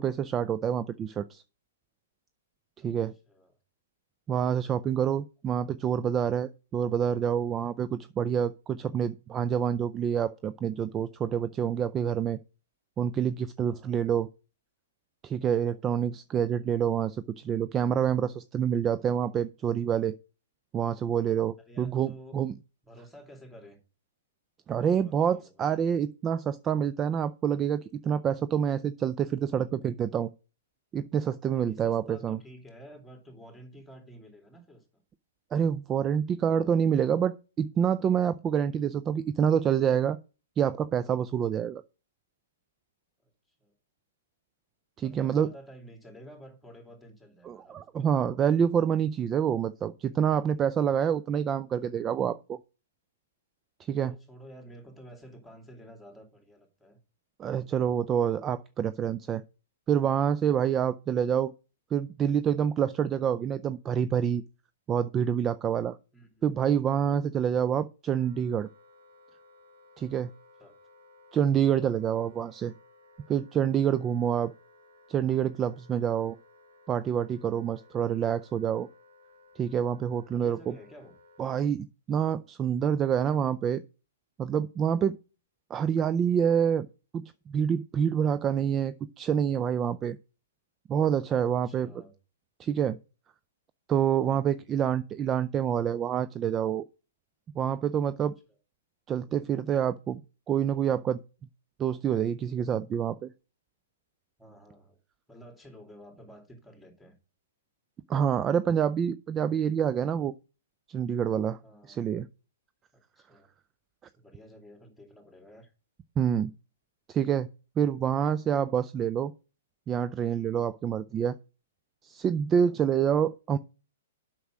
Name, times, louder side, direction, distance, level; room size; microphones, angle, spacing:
voice 1, 0.0-1.4 2.8-3.1 4.3-12.4 13.0-14.3 15.2-20.2 20.7-22.5 24.7-30.3 30.9-32.4 35.5-40.2 40.6-41.8 45.0-45.5 47.4-52.6 53.9-54.2 57.4-59.4 59.9-61.5 61.9-64.4 64.9-66.0 66.4-68.7 70.0-70.3 71.3-72.7 73.3-74.5 75.1-76.4 76.9-78.9 79.6-80.7 81.4-83.8 84.4-85.2 85.7-86.9 87.1-90.2 90.9-91.9 92.6-93.0 93.9-96.8 97.6-98.3 99.1-100.2 100.5-101.2 101.8-103.3 108.1-110.3 110.9-111.6 111.9-112.3 116.2-116.5 117.1-117.5 117.8-119.3 119.9-121.4 122.0-123.6, right 8 dB, 20° right, 0.4 m, -27 dB
voice 2, 13.6-14.0 15.7-15.8 21.7-22.4 22.8-23.8 24.8-25.6 31.5-35.0 43.2-43.3 43.6-43.7 45.0-47.8 54.0-57.0 66.1-66.5 67.7-67.8 70.6-70.8 80.3-81.1 91.4-92.1 94.2-94.5 98.5-98.6 104.4-105.0 105.3-107.2 111.6-112.1 112.9-113.5 114.2-115.7 122.5-122.8, equal, 5° left, 2.7 m, -51 dB
Wind instrument woodwind instrument, 68.2-81.5, left 2 dB, 70° right, 4.5 m, -58 dB
8.0 x 6.1 x 6.2 m
hypercardioid pair, 120°, 0 cm